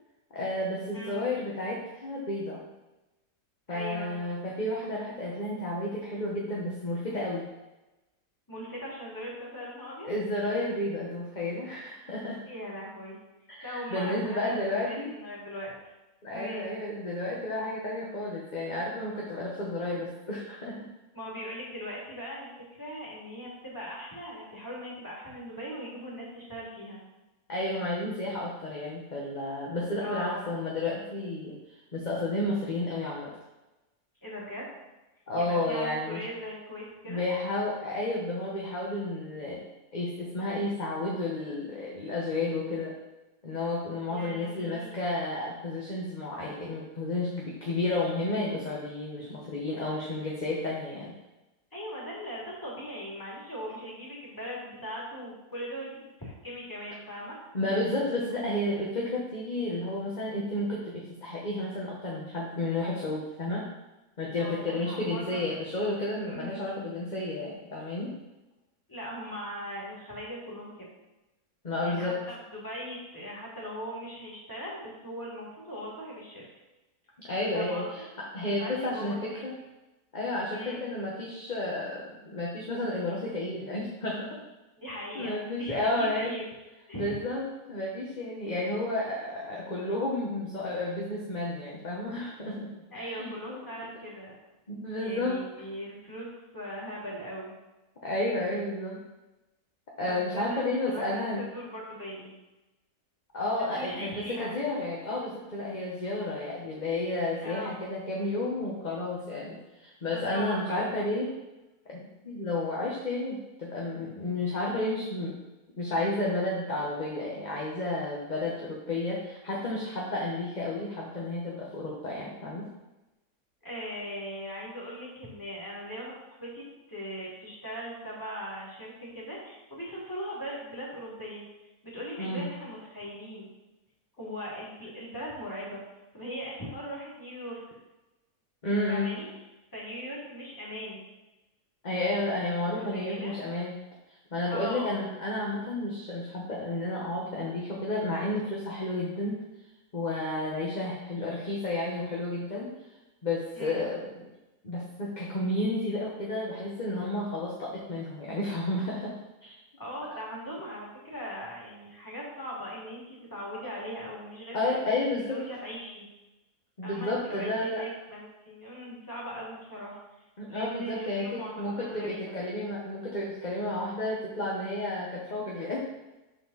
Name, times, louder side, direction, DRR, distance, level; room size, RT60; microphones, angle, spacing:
voice 1, 0.3-2.6 3.7-7.4 10.0-12.4 13.6-15.1 16.2-20.9 27.5-33.3 35.3-36.2 37.1-39.6 39.9-42.9 43.4-51.1 57.5-63.7 64.2-68.1 71.6-72.1 77.3-78.0 78.3-79.5 80.1-82.0 82.3-84.4 85.1-86.3 86.9-92.7 92.9-93.6 94.7-95.4 98.0-99.0 100.0-101.4 103.3-111.3 111.9-115.4 115.8-122.7 132.2-132.5 138.6-139.1 141.8-143.7 144.3-149.4 149.9-152.7 153.2-154.3 154.6-159.1 159.4-159.5 164.5-165.4 166.8-167.8 170.4-175.8, left 2 dB, 30° left, -4 dB, 1.3 m, -31 dB
voice 2, 3.7-4.1 8.5-10.1 12.5-13.2 13.6-15.7 16.3-16.7 21.1-27.0 30.0-30.5 34.2-34.7 35.4-37.2 44.0-44.9 51.7-57.4 64.4-65.6 66.3-66.6 68.9-70.9 71.8-76.5 77.5-78.1 78.4-79.4 80.5-80.8 84.8-86.4 86.9-87.2 92.9-94.3 95.0-97.5 100.0-102.3 103.6-104.5 107.4-107.8 110.1-110.9 123.6-131.4 131.8-133.5 134.2-135.8 136.1-137.6 138.9-139.3 139.7-141.0 142.5-143.4 144.5-144.9 153.5-153.9 159.8-164.7 165.0-166.1 166.8-170.0 170.5-172.2, equal, 10° left, -6 dB, 2.8 m, -40 dB
12.0 x 4.6 x 4.2 m, 1.0 s
omnidirectional pair, 1.7 m